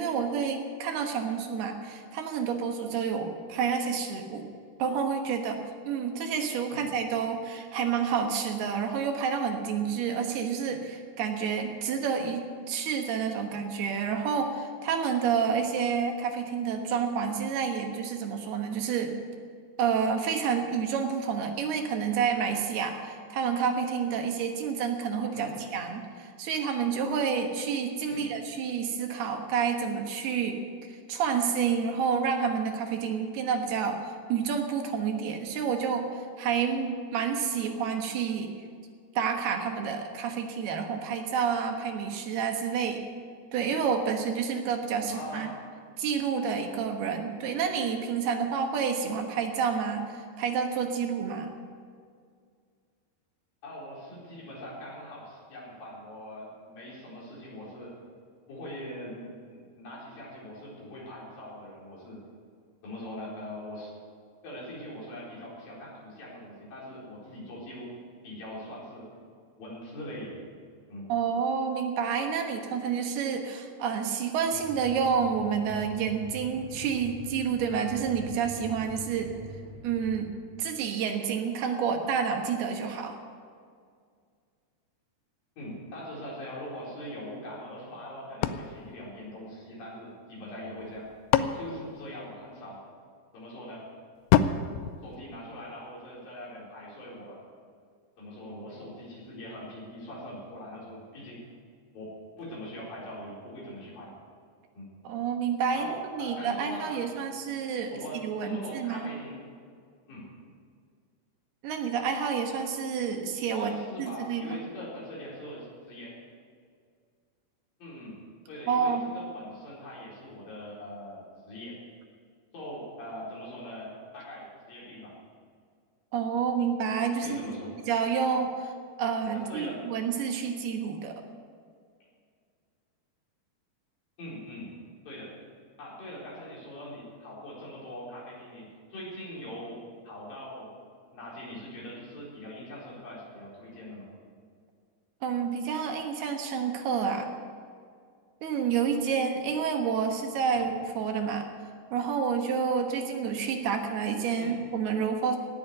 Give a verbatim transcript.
因为我会看到小红书嘛，他们很多博主都有拍那些食物，然后会觉得，嗯，这些食物看起来都还蛮好吃的，然后又拍到很精致，而且就是感觉值得一试的那种感觉。然后他们的一些咖啡厅的装潢，现在也就是怎么说呢，就是呃非常与众不同的，因为可能在马来西亚，他们咖啡厅的一些竞争可能会比较强。所以他们就会去尽力的去思考该怎么去创新，然后让他们的咖啡厅变得比较与众不同一点。所以我就还蛮喜欢去打卡他们的咖啡厅的，然后拍照啊、拍美食啊之类。对，因为我本身就是一个比较喜欢记录的一个人。对，那你平常的话会喜欢拍照吗？拍照做记录吗？啊，我是基本上刚好相反，我没什么事情，我是不会嗯拿起相机，我是不会拍照的人。我是怎么说呢？呃，我是个人兴趣，我虽然比较喜欢看图像的东西，但是我自己做记录比较算是文字类的。嗯。哦，明白。那你通常就是呃习惯性的用我们的眼睛去记录，对吗？就是你比较喜欢就是嗯自己眼睛看过，大脑记得就好。嗯，大致上是这样。如果是有感而发的话，可能会写一两篇东西，但是基本上也会这样，就是这样。我很少怎么说呢？手机拿出来，然后在在那边拍，所以我怎么说？我手机其实也很便宜，算是很破烂那种。毕竟我不怎么需要拍照，我也不会怎么去拍。嗯。哦，明白。那你的爱好也算是我写文字吗？我咖啡，嗯。那你的爱好也算是写文算是字之吧，类吗？因为这个本身也是职业。嗯嗯，对的，因为这个哦，本身它也是我的呃职业，做呃怎么说呢？大概职业病吧，哦，明白，就是可以这么说。比较用呃对的。记文字去记录的。嗯嗯，对的。啊，对了，刚才你说到你跑过这么多咖啡厅，你最近有跑到哪些？你是觉得是比较印象深刻，还是比较推荐的吗？嗯，比较印象深刻啊。嗯，有一间，因为我是在柔佛的嘛，然后我就最近有去打卡了一间我们柔佛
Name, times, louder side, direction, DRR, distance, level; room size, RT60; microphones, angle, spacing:
voice 1, 0.0-4.5 4.8-19.1 19.8-30.6 31.1-38.5 39.2-43.0 43.5-45.5 46.0-51.5 71.1-79.3 79.8-80.3 80.6-83.2 105.0-107.9 108.2-109.1 111.6-113.7 114.0-114.6 118.7-119.2 126.1-127.4 127.9-128.7 129.0-131.2 145.2-147.3 148.4-151.5 151.9-155.4, right 6 dB, 75° right, 4 dB, 3.2 m, -29 dB
voice 2, 45.0-45.6 53.6-57.9 58.5-62.2 62.8-63.9 64.4-67.9 68.2-69.1 69.6-70.4 70.9-71.1 85.6-92.8 93.3-93.9 95.0-97.4 98.2-101.4 101.9-104.1 104.8-104.9 105.7-107.1 107.5-109.4 110.1-110.3 113.5-116.2 117.8-118.2 118.5-121.2 121.4-121.8 122.5-125.1 127.2-127.7 129.3-129.8 134.2-134.7 135.1-135.3 135.8-140.7 141.1-144.1 150.5-150.7 154.4-154.6, equal, 60° left, -6 dB, 6.1 m, -42 dB
sound 1, 74.5-80.2, right 3 dB, 50° right, 2.5 m, -44 dB
sound 2, 88.4-90.0 90.8-92.8 94.3-95.9, left 9 dB, 90° left, 2.7 m, -29 dB
17.5 x 7.4 x 9.4 m, 2.1 s
omnidirectional pair, 4.6 m